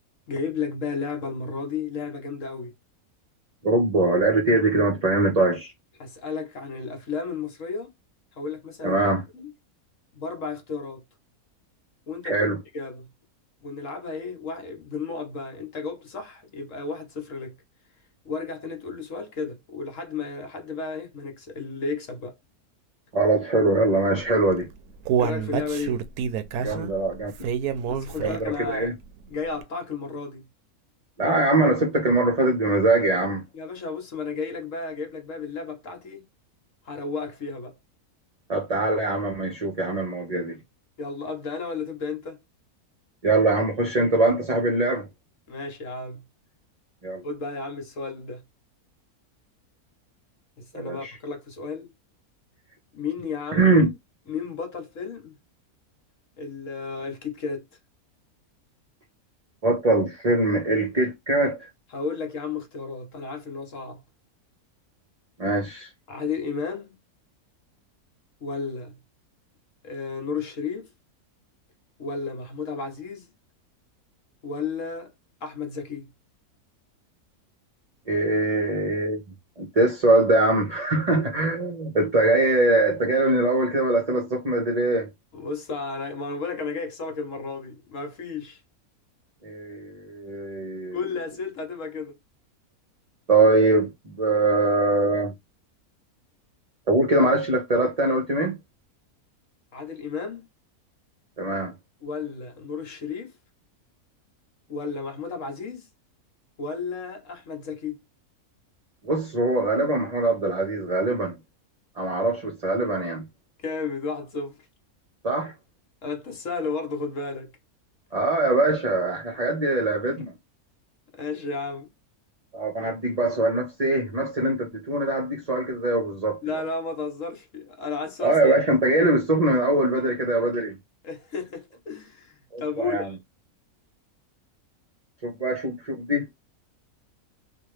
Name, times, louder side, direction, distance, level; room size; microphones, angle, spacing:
voice 1, 0.3-2.7 6.0-7.9 8.4-9.0 9.3-9.5 10.1-11.0 12.1-12.5 12.7-13.1 13.6-17.5 18.2-22.3 25.2-26.0 27.9-28.9 29.3-30.4 33.5-36.2 36.8-37.7 41.0-42.4 45.5-46.2 47.2-48.4 50.6-51.9 52.9-53.9 54.3-55.3 56.4-57.6 61.9-64.0 66.1-67.0 68.4-68.9 69.8-70.9 72.0-73.3 74.4-75.1 75.4-76.1 85.3-88.6 90.9-92.2 99.7-100.5 102.0-103.3 104.7-105.9 106.6-108.0 113.6-114.7 116.0-117.5 121.1-121.9 126.4-128.5 131.0-133.2, left 4 dB, 60° left, 1.2 m, -33 dB
voice 2, 3.6-5.7 8.8-9.2 12.2-12.6 23.1-24.7 26.6-27.5 28.2-28.9 31.2-33.4 38.5-40.6 43.2-45.1 47.0-47.2 50.7-51.2 53.5-53.9 59.6-61.7 65.4-65.9 78.1-79.2 79.6-85.1 89.4-91.0 93.3-95.3 96.9-98.5 101.4-101.7 109.0-111.4 112.0-113.3 115.2-115.5 118.1-120.3 122.5-126.4 128.2-130.8 132.5-133.1 135.2-136.3, right 2 dB, 35° right, 0.8 m, -22 dB
Human voice, 24.5-28.6 29.0-29.1 29.6-29.7, right 8 dB, 80° right, 1.1 m, -27 dB
2.9 x 2.5 x 3.0 m
omnidirectional pair, 1.6 m